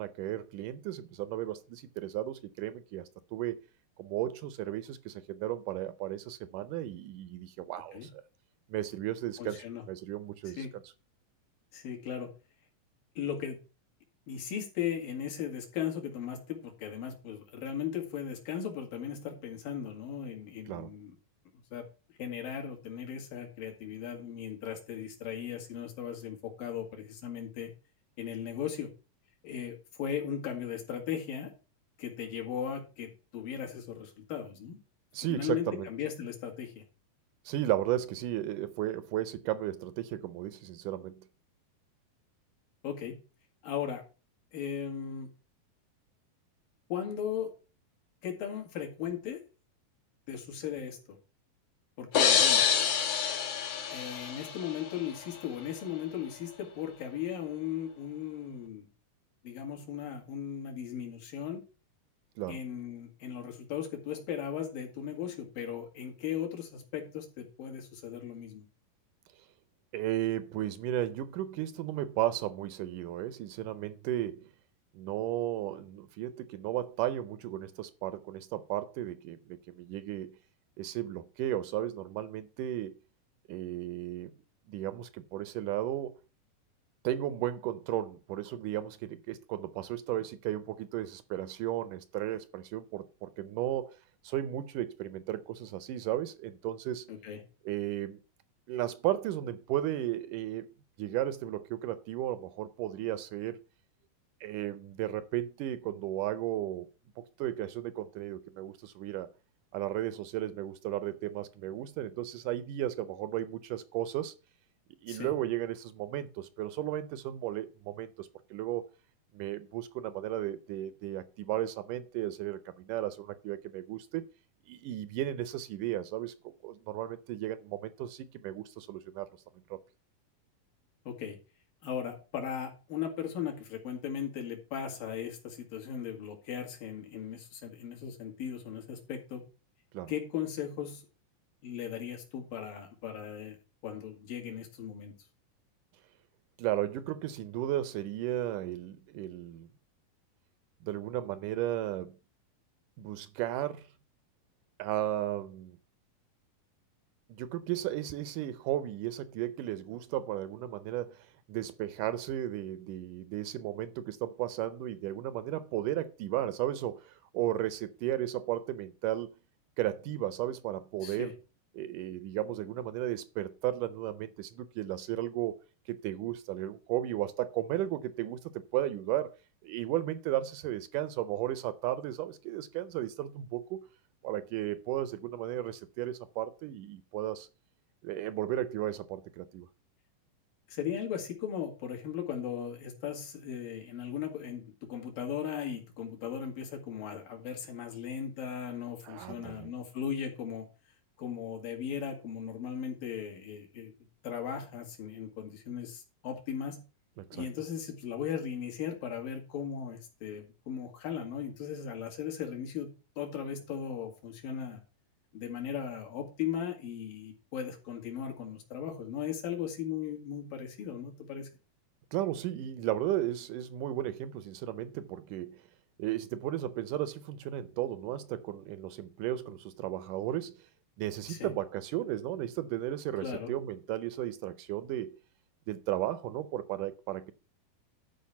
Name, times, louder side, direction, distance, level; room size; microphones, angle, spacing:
voice 1, 0.0-3.6 4.0-8.2 8.7-10.7 20.7-20.9 35.1-35.9 37.5-41.2 62.4-62.6 69.9-74.5 74.9-80.3 80.8-83.0 83.5-84.3 84.7-86.2 87.0-94.0 94.2-97.1 97.7-98.2 98.7-100.7 101.0-103.6 104.4-106.9 107.2-109.3 109.7-114.3 115.0-118.9 119.3-124.3 124.7-126.3 126.6-129.3 129.7-129.8 139.9-140.1 146.6-149.7 150.8-152.2 153.0-153.9 154.8-155.8 157.3-169.3 169.8-171.4 171.7-175.6 175.9-179.3 179.6-183.9 184.2-187.5 188.0-189.7 199.0-199.7 207.2-207.5 222.1-225.6 226.0-230.6 231.0-235.2 235.7-237.3, right 13 dB, 75° right, 2.0 m, -34 dB
voice 2, 9.4-9.8 10.5-10.7 11.7-12.3 13.2-13.6 14.3-21.2 21.7-21.8 22.2-27.7 28.2-28.9 29.4-31.5 32.0-34.8 35.3-36.8 42.8-43.2 43.6-44.0 44.5-45.3 46.9-47.5 48.2-49.4 50.3-51.2 52.0-52.6 53.9-58.9 59.4-61.6 62.5-68.7 97.1-97.4 115.1-115.3 131.1-131.4 131.8-139.4 140.1-141.0 141.6-143.6 143.8-145.1 171.0-171.3 190.7-200.7 201.2-203.9 204.2-206.8 207.3-214.8 215.3-221.5 231.3-231.5 233.2-233.5, left 9 dB, 75° left, 3.9 m, -37 dB
sound 1, 52.1-54.9, left 7 dB, 60° left, 1.8 m, -27 dB
12.0 x 5.0 x 5.7 m
omnidirectional pair, 4.0 m